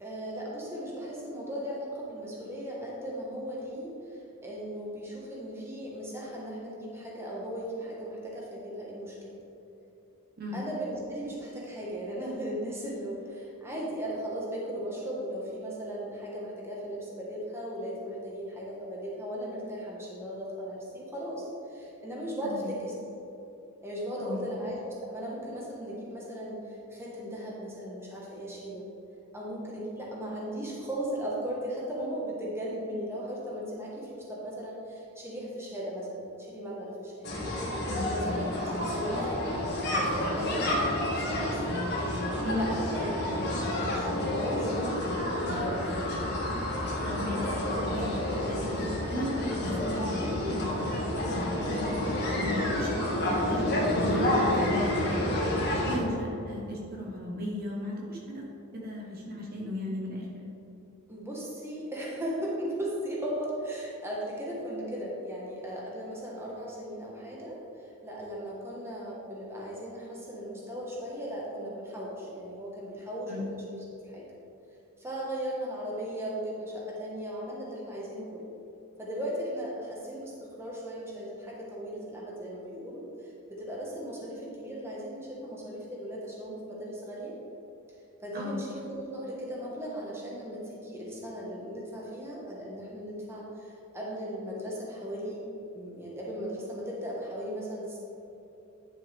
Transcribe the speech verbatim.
آآ لأ بُصّي، مش باحس الموضوع ليه علاقة بالمسؤولية قد ما هو ليه إنه بيشوف إن في مساحة إن إحنا نجيب حاجة أو هو يجيب حاجة محتاجها فيجيبها، إيه المشكلة؟ أنا إمم. بالنسبة لي مش باحتاج حاجة، يعني أنا من الناس اللي عادي أنا خلاص باكل وباشرب ولو في مثلًا حاجة محتاجاها في اللبس باجيبها، ولادي محتاجين حاجة فباجيبها وأنا مرتاحة مش إن أنا ضاغطة نفسي وخلاص، إنما مش باقعد فاهماكِ. أفتكس، يعني مش باقعد أقول ده أنا إمم. معايا فلوس، طب ما أنا ممكن مثلًا نجيب مثلًا خاتم دهب مثلًا مش عارفة إيه أشيله، أو ممكن أجيب لأ ما عنديش خالص الأفكار دي، حتى ماما بتتجنن مني اللي هو حبيبتي طب ما أنتِ معاكِ فلوس، طب مثلًا شيليها في شهادة مثلًا، شيلي مبلغ في الشهادة، شيلي مثلًا سيبيها في البنك، فاهماني؟ لأ، إمم. فاللي هو أنتِ بس بتدّيني فلوس وخلاص. فاهماكِ. بس أنا بالنسبة لي باحس إن في مشكلة كبيرة جدًا إن تجيبوا شقة تشتروا عربية، ما عندكوش هدف كده عايشين عشانه يعني من الآخر؟ بُصّي بُصّي هو قبل كده كنا كده، يعني آآ قبل مثلًا أربع سنين أو حاجة، لأ لمّا كنا بنبقى عايزين نحسّن المستوى شوية، لأ كنا بنحوّش، يعني هو كان بيحوّش وما إمم. كانش بيصرف حاجة، فغيّرنا العربية وجِبنا شقة تانية وعملنا اللي إحنا عايزينه كلّه، فدلوقتي إحنا حاسين باستقرار شوية مش عايزين حاجة طويلة الأمد زي ما بيقولوا، بتبقى بس المصاريف الكبيرة اللي عايزين نشيلها مصاريف للولاد عشان هُم في مدارس غالية. فدي آه. بنشيل كل شهر كده مبلغ علشان لمّا تيجي السنة اللي ندفع فيها، لإن إحنا بندفع قبل المدرسة بحوالي م يعني قبل المدرسة ما تبدأ بحوالي مثلًا س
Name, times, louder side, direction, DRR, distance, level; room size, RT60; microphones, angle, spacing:
voice 1, 0.0-9.3 10.5-22.9 23.8-28.9 29.3-41.7 42.5-45.8 47.6-48.5 57.8-57.9 61.1-73.8 74.1-74.2 75.0-78.4 79.0-87.3 88.2-95.4 95.7-98.0, equal, 10° right, -4 dB, 1.3 m, -37 dB
voice 2, 24.2-24.6 37.8-38.3 42.4-42.7 47.0-47.4 47.9-48.2 48.5-51.9 52.3-52.9 53.3-55.1 55.9-58.4 58.7-60.5 73.3-73.5 88.3-88.6, left 1 dB, 45° right, -2 dB, 1.1 m, -36 dB
funfair France people passing by, 37.2-56.0, left 1 dB, 50° left, 1.7 m, -29 dB
10.0 x 6.4 x 3.4 m, 3.0 s
head